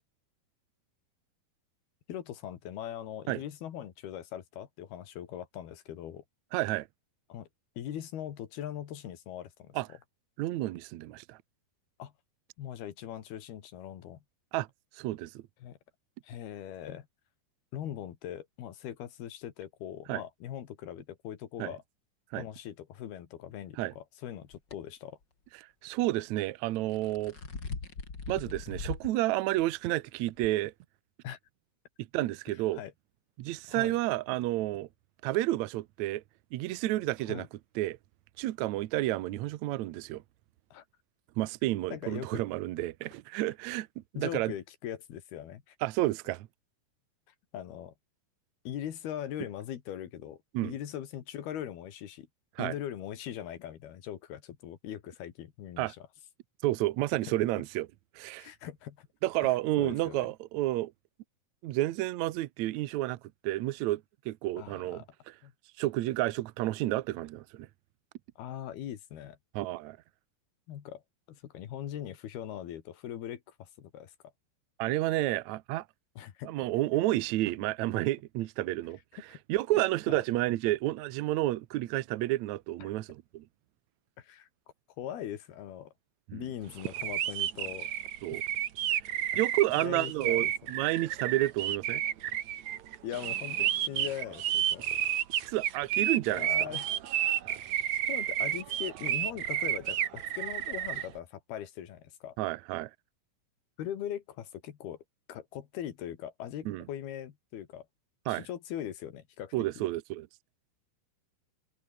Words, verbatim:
ヒロトさんって前、あの、イはい。ギリスの方に駐在されてたっていうお話を伺ったんですけど、はいはい。あの、イギリスのどちらの都市に住まわれてたんですあ、か？ロンドンに住んでました。あ、もうじゃあ一番中心地のロンドあ、そうです。ン。へへえ、ロンドンって、まあ、生活してて、こう、はい。まあ、日本と比べてこういうとこはい。がはい。楽しいとか不便とか便利はい。とか、そういうのはちょっとどうでした？そうですね。あのーまずですね、食があまり美味しくないって聞いて行ったんですけど、はい、実はい、際は、あのー食べる場所ってイギリス料理だけじゃなはい。くって、中華もイタリアンも日本食もあるんですよ。まあ、スペインもなんかポルトガルもあよくるんで。だジョークから、で聞くやつですよね。あ、そうですか。あの、イギリスは料理まずいって言われるけど、うん。イギリスは別に中華料理も美味しいし、インはい。ド料理も美味しいじゃないかみたいなジョークがちょっと僕よく最近耳にあ、します。そうそう。まさにそれなんですよ。だから、そううん、なんか、ですよね。うん、全然まずいっていう印象はなくって、むしろ結構、あの、あ食事、外食楽しんだって感じなんですよね。あ、ああ、いいですね。はい。なんか、そうか、日本人に不評なので言うと、フルブレックファストとかですか？あれはね、あ、あ、もうお重いし、ま、毎日食べるの。よくあの人たちはい。毎日同じものを繰り返し食べれるなと思いますよ、本当に。こ怖いです。あの、うん。ビーンズのトマト煮と、そう。よくあんなのを毎日食べます毎日食べれると思いません？いや、もう本当信じられないです、僕も。普通飽きるんじゃないですか。あれ、しかもだって味付け、日本、例えばじゃあ、お漬物とご飯とかだったらさっぱりしてるじゃないですか。はい、はい。フルブレックファスト結構かこってりというか、味うん。濃いめというか、はい。主張強いですよね、比較そうです、そ的。うです、そうです。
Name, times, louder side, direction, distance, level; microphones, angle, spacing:
voice 1, 2.1-6.2 7.3-7.5 7.8-9.8 12.0-12.1 12.6-14.2 15.6-15.8 16.2-17.1 17.7-21.8 22.4-25.2 31.2-31.4 32.8-32.9 33.7-34.0 37.3-37.5 40.7-40.8 41.9-42.4 44.2-45.8 47.5-47.9 48.7-52.3 52.6-56.0 58.4-59.1 59.4-60.3 64.6-65.1 65.4-65.5 68.4-69.4 70.7-71.0 71.3-74.1 76.2-76.5 79.3-79.4 80.1-80.2 84.2-84.5 85.0-85.9 86.3-87.9 88.3-88.4 89.3-89.4 89.8-90.5 93.0-94.9 96.3-96.9 97.9-102.4 103.8-105.0 105.3-107.9 108.3-109.5, left 10 dB, 75° left, 3.9 m, -41 dB
voice 2, 6.5-6.9 9.7-9.9 10.4-11.4 14.5-14.7 14.9-15.4 20.1-20.2 21.6-21.7 22.3-22.5 23.7-23.9 25.8-27.4 28.3-30.7 32.0-32.8 33.4-34.9 35.2-36.2 36.5-38.0 38.4-40.2 41.4-44.5 45.8-46.5 50.5-50.7 52.6-52.8 55.8-55.9 56.6-57.9 58.1-58.5 59.2-60.9 61.6-65.4 65.8-67.7 69.5-70.0 74.8-75.9 76.4-79.0 79.5-83.5 86.3-86.5 88.2-88.4 89.3-92.0 95.5-96.7 102.4-102.9 106.6-106.9 108.3-108.5 109.5-110.3, right 16 dB, 85° right, 1.6 m, -30 dB
sound 1, 24.5-24.8 26.7-29.1 29.6-29.7 30.4-30.5, left 4 dB, 30° left, 3.5 m, -39 dB
sound 2, 86.8-101.1, right 11 dB, 60° right, 2.3 m, -31 dB
omnidirectional pair, 4.5 m